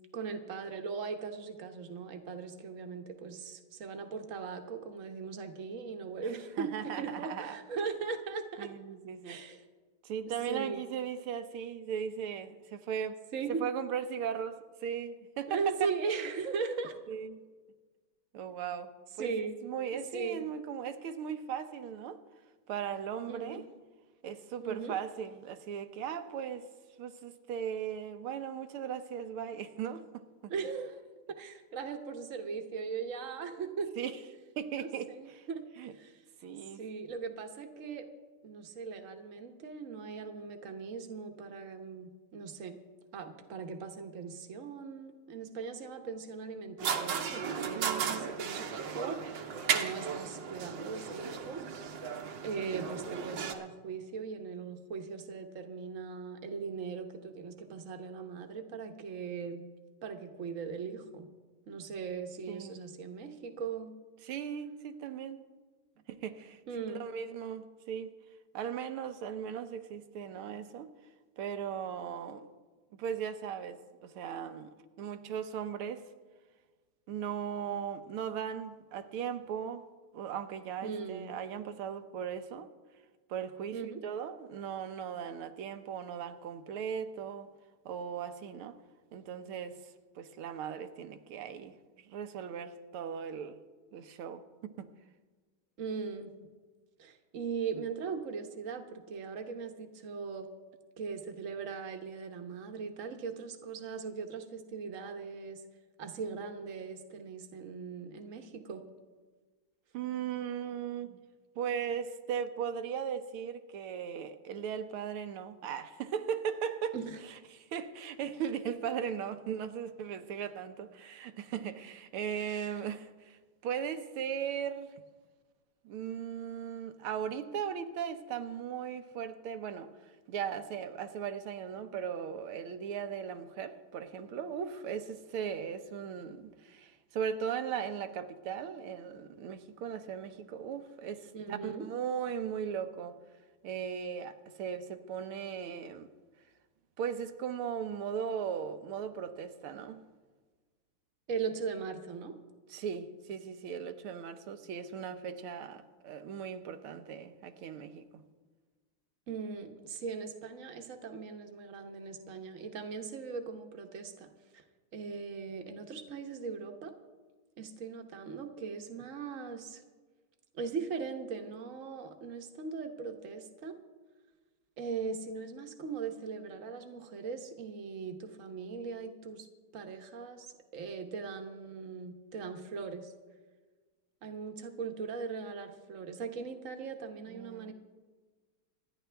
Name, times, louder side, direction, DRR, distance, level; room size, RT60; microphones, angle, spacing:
voice 1, 0.1-8.7 9.2-9.6 10.5-10.9 13.3-13.6 15.5-17.1 19.2-19.6 20.1-20.4 23.3-23.7 24.6-25.0 30.5-31.0 31.4-33.9 34.7-35.6 35.9-36.2 36.8-38.1 38.4-42.7 43.1-49.2 49.7-51.6 52.4-59.6 60.0-61.3 61.7-64.0 66.7-67.0 80.8-81.3 83.7-84.0 95.8-96.3 97.0-100.5 101.0-105.6 106.0-108.8 116.9-117.1 122.4-122.7 141.3-141.9 151.3-152.3 159.3-164.6 164.9-166.9 167.6-169.8 170.5-173.7 174.8-179.5 179.7-180.5 180.7-183.1 184.2-187.7, right 5 dB, 45° right, 5 dB, 1.2 m, -39 dB
voice 2, 6.6-7.6 8.6-9.4 10.0-13.2 13.5-15.9 17.1-17.4 18.3-18.9 19.2-19.3 19.6-22.2 22.7-23.6 24.2-26.7 27.0-30.5 34.0-34.2 34.6-35.5 35.8-35.9 36.4-36.9 47.7-48.3 62.5-62.8 64.2-65.4 66.1-66.6 66.9-68.1 68.5-70.9 71.4-72.5 72.9-74.7 75.0-76.0 77.1-79.8 80.1-82.7 83.3-87.5 87.8-88.8 89.1-91.7 92.0-93.6 93.9-94.9 109.9-111.2 111.5-125.0 125.8-143.2 143.6-146.1 147.0-150.0 152.7-158.2 187.3-187.7, right 8 dB, 80° right, 9 dB, 1.7 m, -38 dB
sound 1, 46.8-53.5, right 7 dB, 65° right, 1.5 m, -35 dB
26.5 x 10.0 x 3.4 m, 1.4 s
omnidirectional pair, 2.4 m